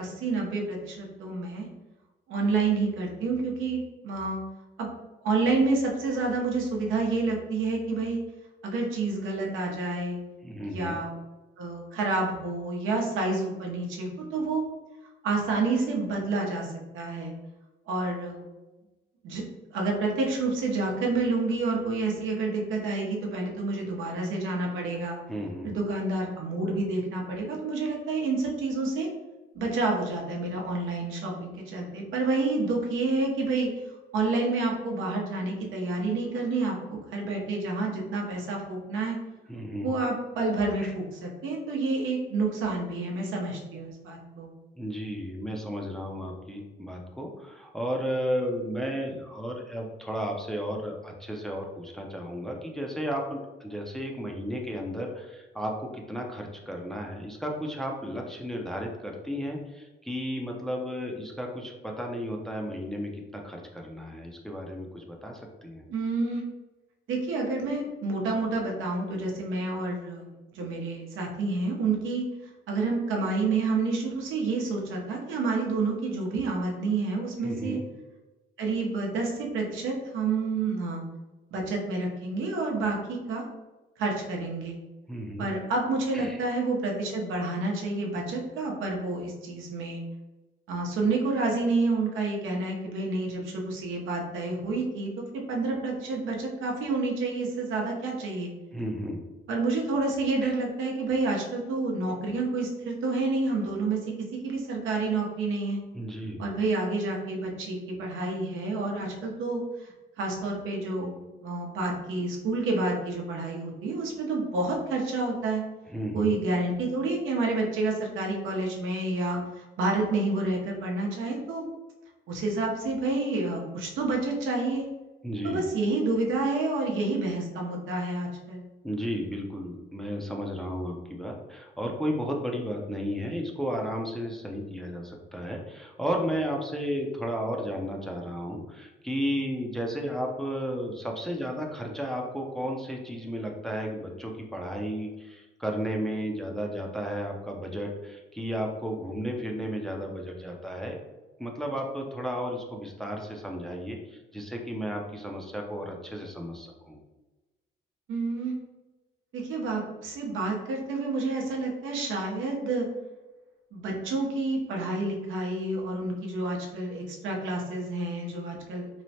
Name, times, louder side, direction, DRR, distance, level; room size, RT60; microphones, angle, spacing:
voice 1, 0.0-1.7 2.3-4.4 4.8-4.9 5.2-8.2 8.6-10.2 10.7-11.1 11.6-14.6 15.2-17.3 17.9-18.4 19.2-19.4 19.7-25.2 25.6-29.1 29.5-33.7 34.1-39.2 39.8-44.5 65.9-66.4 67.1-70.2 70.5-72.3 72.7-77.8 78.6-81.0 81.5-83.4 84.0-84.8 85.4-90.0 90.7-98.5 99.5-104.0 104.4-105.8 106.4-115.6 116.1-121.6 122.3-124.9 125.4-128.6 158.1-158.5 159.3-162.9 163.7-168.9, right 3 dB, 80° right, 0 dB, 0.7 m, -29 dB
voice 2, 10.4-11.0 25.3-25.8 39.5-39.9 40.8-40.9 44.8-65.8 77.4-77.8 85.1-85.5 86.1-86.4 98.7-99.2 100.4-100.5 105.9-106.4 115.9-116.4 125.2-125.7 128.8-151.0 151.4-157.0, equal, ahead, 0 dB, 0.4 m, -33 dB
3.1 x 2.1 x 2.7 m, 1.1 s
cardioid pair, 90°, 20 cm